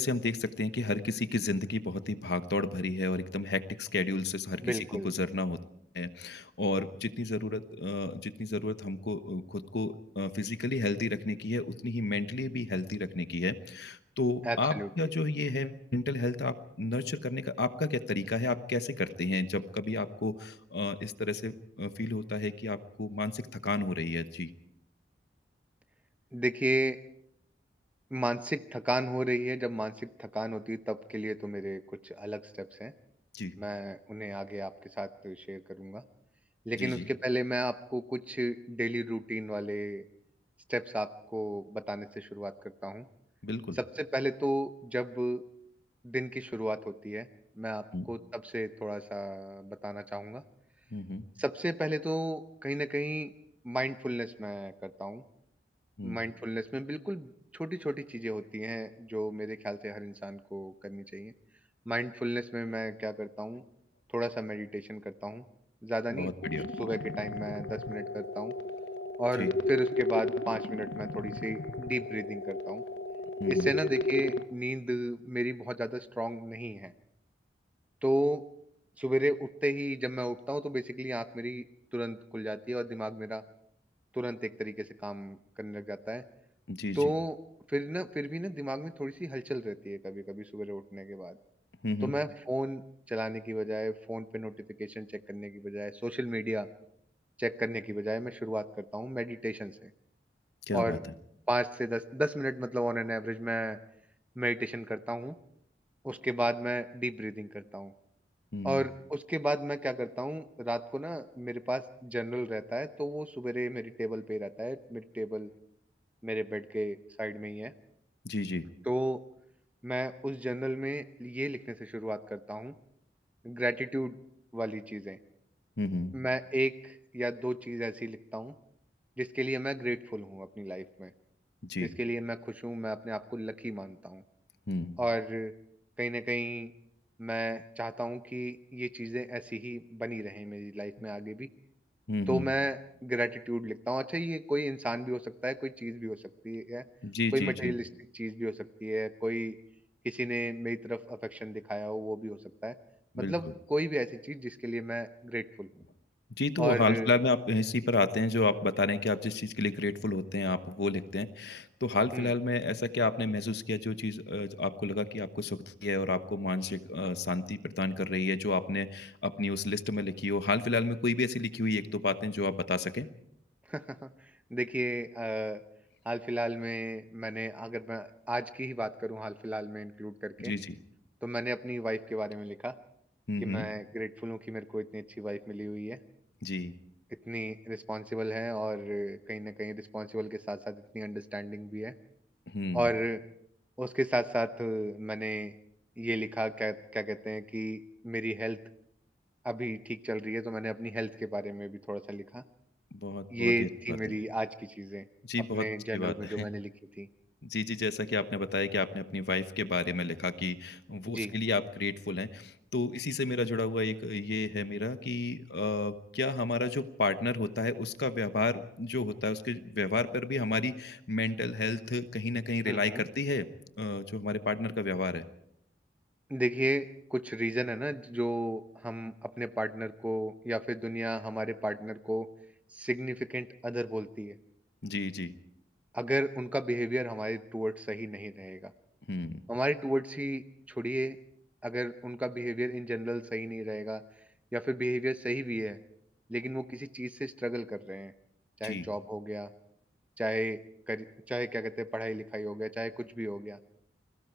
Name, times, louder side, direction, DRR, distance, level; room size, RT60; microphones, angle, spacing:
voice 1, 0.0-5.6 5.9-24.5 33.3-33.5 36.8-37.1 43.4-43.8 47.9-48.0 50.9-51.2 56.0-56.2 66.1-66.7 69.4-69.5 73.4-73.7 86.7-87.0 91.8-92.1 100.7-101.0 108.5-108.8 118.2-118.6 125.8-126.2 131.7-131.9 134.7-135.0 142.1-142.5 147.0-147.7 153.1-153.3 156.4-173.1 180.4-180.7 183.3-183.7 186.4-186.7 192.5-192.9 202.9-204.1 205.3-205.7 205.9-206.5 207.4-223.5 223.8-225.2 234.8-235.3 239.1-239.4 248.6-248.9, left 2 dB, 70° left, 11 dB, 1.1 m, -31 dB
voice 2, 4.6-5.1 14.4-14.9 26.3-27.0 28.1-32.9 33.6-36.0 36.7-40.0 40.7-42.5 42.8-43.1 43.7-45.4 46.0-47.3 47.5-50.4 51.4-53.3 53.6-55.2 56.0-61.3 61.9-63.6 64.1-65.4 65.8-66.3 66.8-68.5 69.2-72.8 73.5-76.9 78.0-78.4 79.0-81.6 81.9-83.4 84.1-86.2 86.9-87.4 87.7-91.4 92.0-94.5 94.8-96.7 97.4-99.9 100.7-101.0 101.5-103.8 104.4-105.4 106.0-107.9 108.6-115.5 116.2-117.7 118.9-119.2 119.8-122.7 123.4-124.2 124.5-125.2 126.1-128.5 129.2-131.1 131.8-134.2 135.0-135.5 136.0-136.7 137.2-141.5 142.3-146.8 147.3-147.9 148.1-149.6 150.0-152.8 153.2-155.7 156.6-157.1 162.1-162.3 173.7-174.1 174.5-175.6 176.1-180.5 181.2-182.8 183.4-186.0 187.3-191.9 192.7-193.2 193.8-195.5 196.0-198.6 199.4-202.4 203.3-205.1 205.5-206.7 207.0-207.1 211.1-211.3 222.7-223.0 226.3-232.3 232.7-234.4 235.9-238.7 239.5-241.2 241.6-244.0 244.5-245.8 246.3-248.1 248.6-249.5 250.2-250.6 250.9-253.6, right 1 dB, 10° right, 10 dB, 0.8 m, -34 dB
sound 1, 66.4-74.4, left 2 dB, 85° left, 0.9 m, -34 dB
29.5 x 21.5 x 4.7 m, 0.71 s
head